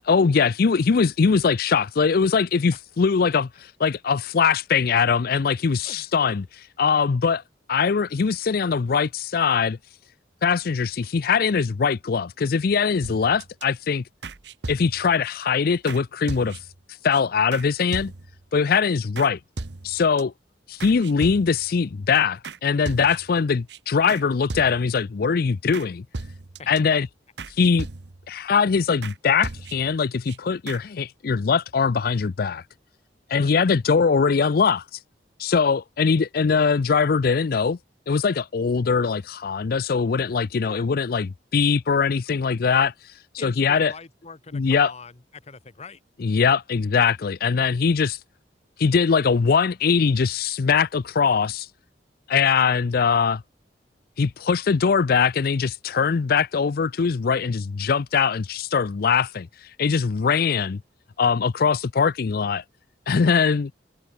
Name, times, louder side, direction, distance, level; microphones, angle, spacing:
voice 1, 0.1-7.4 7.7-9.8 10.4-14.0 14.7-16.6 17.0-18.1 18.5-19.4 19.8-20.3 20.7-26.1 26.7-27.1 27.6-27.9 28.3-32.6 33.3-34.8 35.4-37.8 38.1-42.9 43.4-43.9 44.5-44.9 46.2-48.2 48.8-51.7 52.3-53.4 54.2-59.5 59.8-60.8 61.2-62.6 63.1-63.7, left 5 dB, 55° left, 0.4 m, -21 dB
sound 1, 13.0-13.6 14.2-15.2 15.9-16.0 16.3-16.8 17.1-17.2 17.5-17.7 17.9-18.5 19.2-19.3 19.6-20.2 20.8-21.7 22.4-22.6 22.9-23.4 23.7-23.8 24.1-24.2 24.5-25.0 25.7-25.9 26.1-26.8 27.4-28.3 29.0-29.2 29.4-30.0 30.3-30.4 30.7-30.8, right 3 dB, 70° right, 1.1 m, -36 dB
voice 2, 26.6-27.0 33.3-33.5 40.7-40.8 43.4-46.0, left 4 dB, 35° left, 1.1 m, -43 dB
head